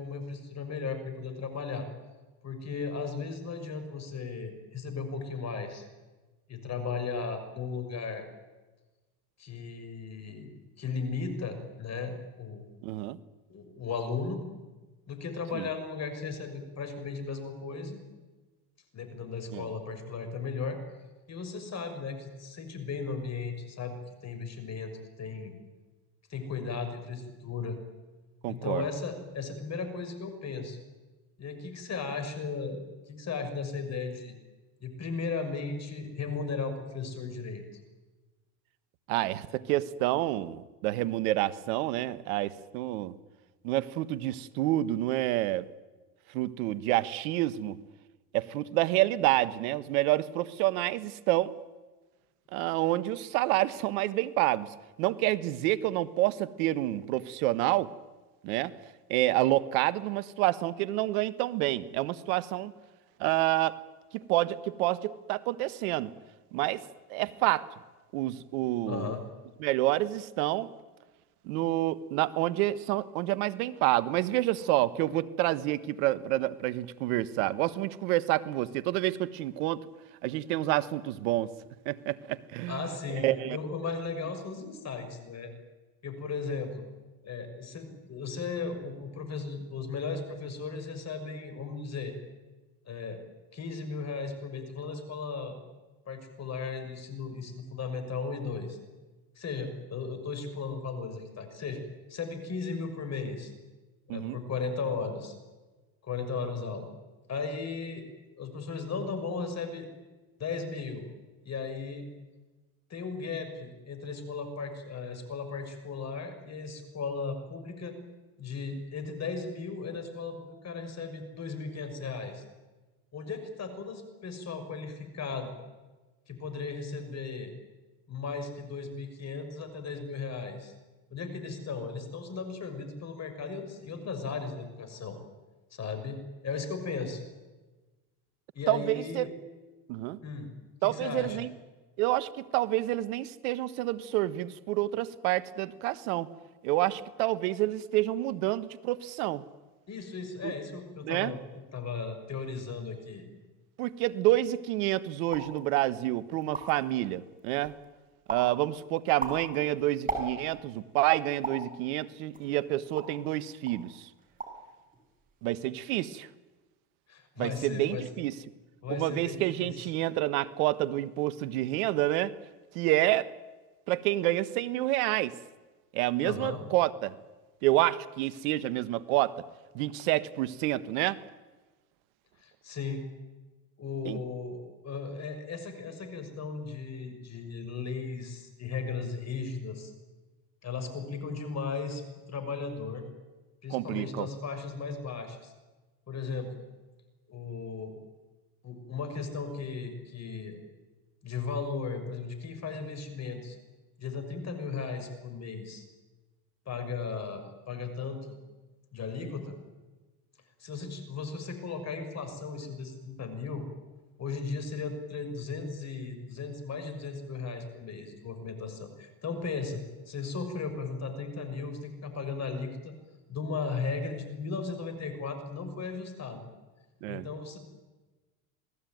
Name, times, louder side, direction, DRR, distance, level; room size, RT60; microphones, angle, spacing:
voice 1, 0.0-1.9 2.4-5.8 6.5-8.3 9.4-12.7 13.5-14.4 15.1-18.0 18.9-20.8 21.3-24.0 24.2-24.9 25.2-25.5 26.3-27.8 28.5-30.8 31.4-32.8 33.1-34.3 34.8-37.8 68.9-69.2 82.7-85.5 86.0-86.8 87.2-92.1 92.8-93.2 93.5-95.6 96.1-98.8 99.4-101.8 102.1-103.5 104.1-105.3 106.0-106.9 107.3-108.0 108.3-109.9 110.4-111.1 111.4-112.1 112.9-118.0 118.4-122.4 123.1-125.5 126.3-127.5 128.1-130.7 131.1-135.2 135.7-136.2 136.4-137.2 138.5-139.3 140.2-140.5 140.8-141.5 149.9-153.2 167.1-168.1 168.8-169.9 176.2-176.6 182.4-183.1 183.8-189.9 190.6-192.0 192.3-193.0 193.6-195.5 196.1-196.5 197.3-197.9 198.6-200.6 201.2-203.6 204.0-205.8 206.7-208.4 208.9-209.6 210.6-213.7 214.2-223.0 223.3-226.5 227.1-227.6, left 5 dB, 35° left, 8 dB, 6.4 m, -36 dB
voice 2, 12.8-13.2 15.5-15.7 19.5-19.7 28.4-28.9 39.1-43.1 43.6-45.7 46.3-47.8 48.3-51.5 52.5-57.9 58.4-58.7 59.1-62.7 63.2-63.8 64.1-66.1 66.5-66.8 67.1-67.7 68.1-69.1 69.6-70.7 71.5-79.9 80.2-81.5 81.9-83.6 104.1-104.4 138.7-139.3 139.9-140.2 140.8-141.5 142.0-146.3 146.6-149.4 150.4-150.5 151.0-151.3 153.8-157.7 158.3-164.1 165.4-166.3 167.4-168.3 168.9-172.3 172.8-173.3 173.9-175.4 175.9-177.1 177.6-179.4 179.8-181.2 184.1-184.2 193.7-194.3 227.0-227.3, right 16 dB, 75° right, 15 dB, 1.6 m, -28 dB
sound 1, 155.3-155.6 156.1-156.2 156.4-156.9 157.4-157.8 158.3-158.6 159.0-160.7 161.4-161.7 162.3-163.2 163.7-163.9 164.2-164.7 164.9-165.4, right 3 dB, 20° right, 7.7 m, -37 dB
28.5 x 19.5 x 9.4 m, 1.2 s
supercardioid pair, 95°, 44 cm